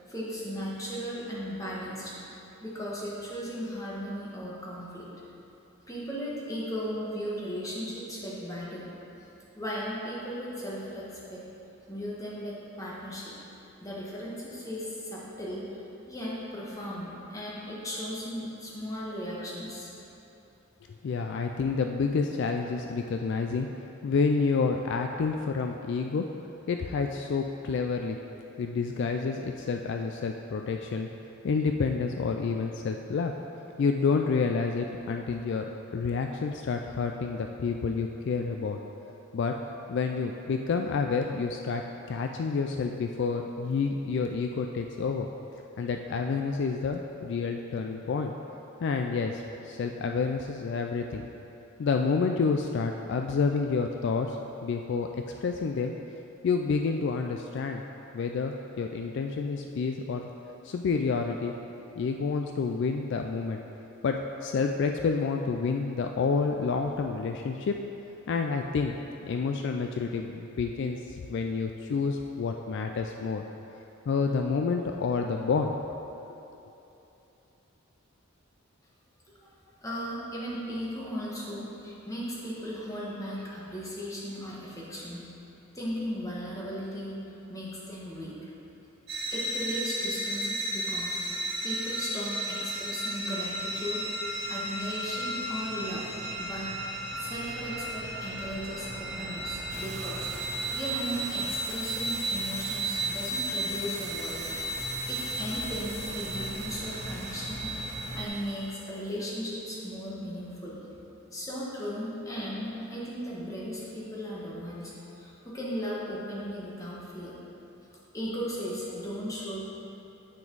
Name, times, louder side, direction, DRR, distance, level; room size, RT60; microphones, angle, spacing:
voice 1, 0.0-2.1 2.6-5.1 5.9-8.9 9.5-11.4 11.9-13.3 13.8-15.7 16.1-19.9 79.4-79.5 79.8-85.3 85.7-87.2 87.5-88.3 89.3-94.0 94.5-96.1 96.4-96.7 97.2-104.3 105.1-110.9 111.3-117.4 118.1-119.7, equal, 15° left, -6 dB, 1.4 m, -36 dB
voice 2, 21.0-23.7 24.0-26.3 26.7-28.2 28.6-31.1 31.4-33.3 33.8-35.6 35.9-38.8 39.3-39.5 39.9-41.8 42.1-45.3 45.8-48.3 48.8-51.3 51.8-54.4 54.6-55.9 56.4-57.8 58.1-60.2 60.6-61.5 62.0-63.6 64.0-67.7 68.3-68.9 69.2-73.4 74.1-75.7, left 5 dB, 55° left, 4 dB, 0.3 m, -29 dB
sound 1, 89.1-108.3, right 1 dB, 50° right, 1.6 m, -34 dB
sound 2, 99.7-109.2, right 6 dB, 30° right, 0.5 m, -43 dB
8.9 x 5.9 x 3.9 m, 2.9 s
head